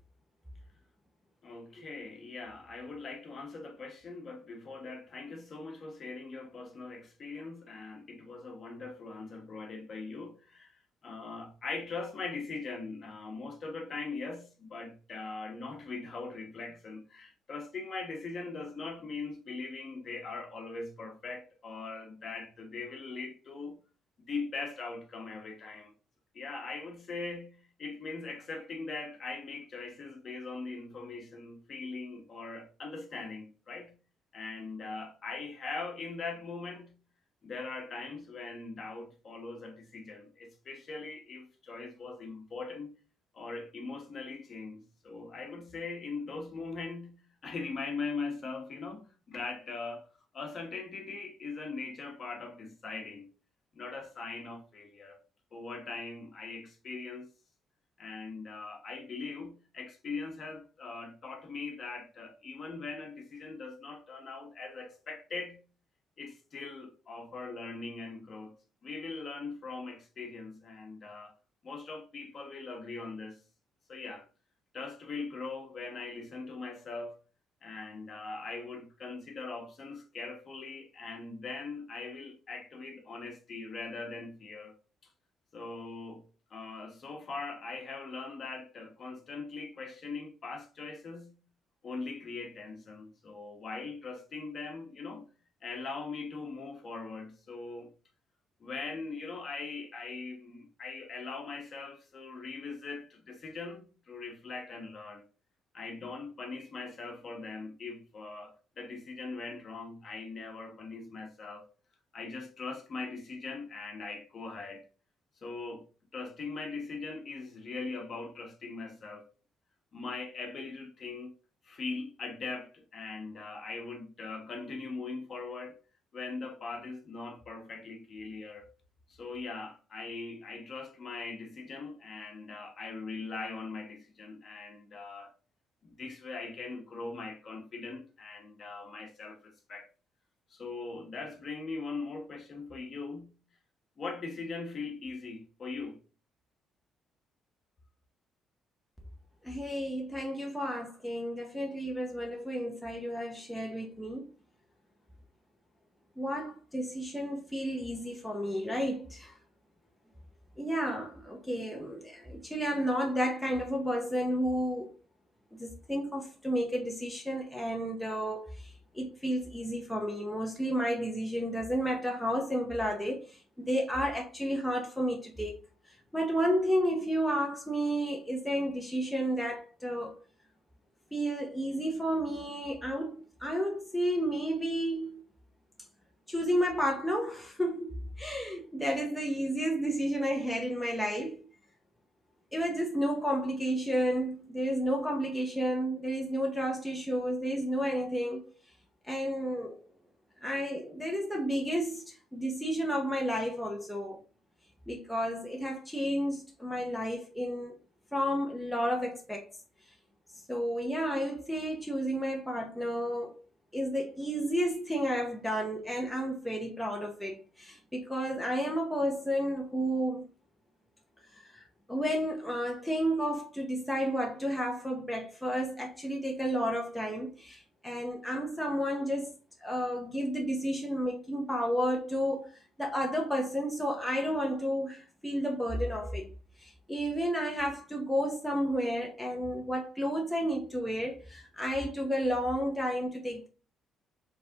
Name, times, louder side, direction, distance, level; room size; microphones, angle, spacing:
voice 1, 1.4-23.8 24.3-25.9 26.3-33.9 34.3-36.9 37.4-42.9 43.3-47.2 47.4-50.1 50.3-53.3 53.7-55.2 55.5-57.3 58.0-65.6 66.2-68.5 68.8-71.3 71.6-73.4 73.9-74.3 74.7-77.2 77.6-84.7 85.5-86.2 86.5-91.3 91.8-95.2 95.6-97.9 98.6-105.2 105.7-111.7 112.1-114.8 115.4-115.9 116.1-119.3 119.9-121.3 121.6-125.7 126.1-128.7 129.1-135.3 135.8-139.9 140.5-143.3 144.0-146.0, left 4 dB, 40° left, 1.0 m, -41 dB
voice 2, 149.4-154.3 156.2-159.3 160.6-164.9 165.5-175.6 175.9-180.1 181.1-185.2 186.3-191.5 192.5-198.5 199.0-199.8 200.4-204.2 204.9-207.7 208.1-209.5 210.5-213.3 213.7-220.3 221.3-229.3 229.6-236.3 236.6-243.5, equal, 5° left, 0.6 m, -32 dB
4.8 x 3.3 x 2.8 m
cardioid pair, 155°, 0 cm